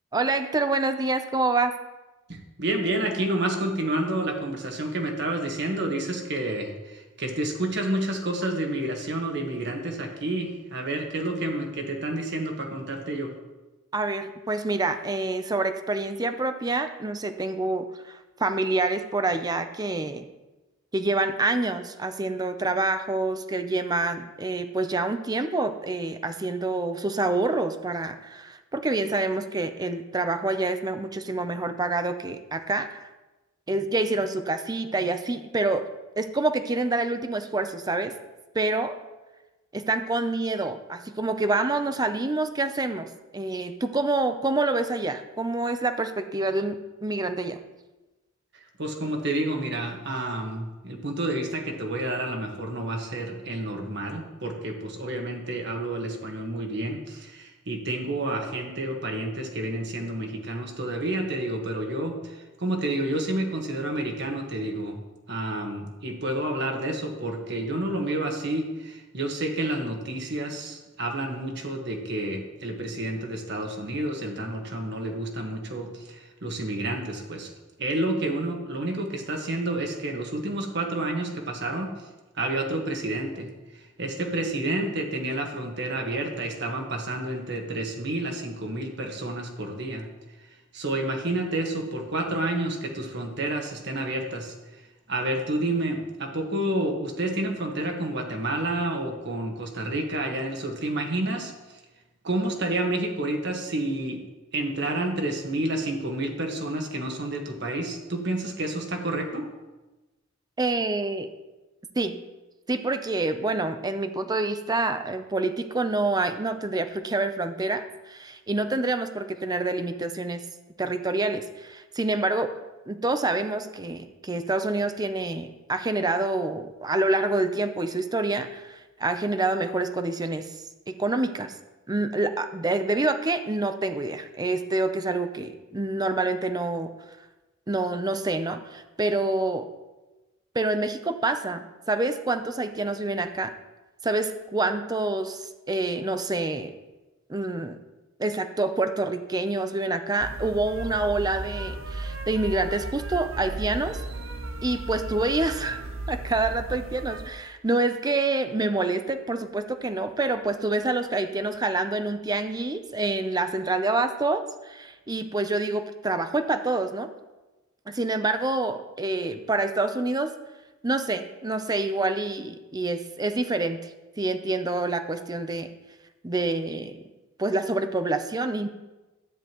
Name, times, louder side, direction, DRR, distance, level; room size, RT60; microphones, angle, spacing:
voice 1, 0.1-1.8 13.9-20.2 20.9-33.1 33.7-35.9 36.2-38.1 38.5-39.0 39.7-43.1 43.3-47.6 110.6-111.3 112.0-112.2 112.7-120.4 120.8-122.5 122.9-130.5 130.9-131.5 131.9-136.9 137.7-139.7 140.5-143.5 144.0-146.7 147.3-147.8 148.2-154.0 154.6-167.1 167.9-170.3 170.8-173.9 174.2-175.7 176.2-177.0 177.4-178.7, right 2 dB, 20° right, 9 dB, 0.6 m, -27 dB
voice 2, 2.3-13.3 48.5-65.0 65.3-77.5 77.8-81.9 82.4-90.1 90.7-94.5 95.1-101.5 102.2-104.2 104.5-109.5, right 1 dB, 55° right, 3 dB, 1.5 m, -29 dB
sound 1, 150.2-157.3, right 2 dB, 75° right, 0.9 m, -35 dB
13.0 x 9.9 x 3.0 m, 1.1 s
head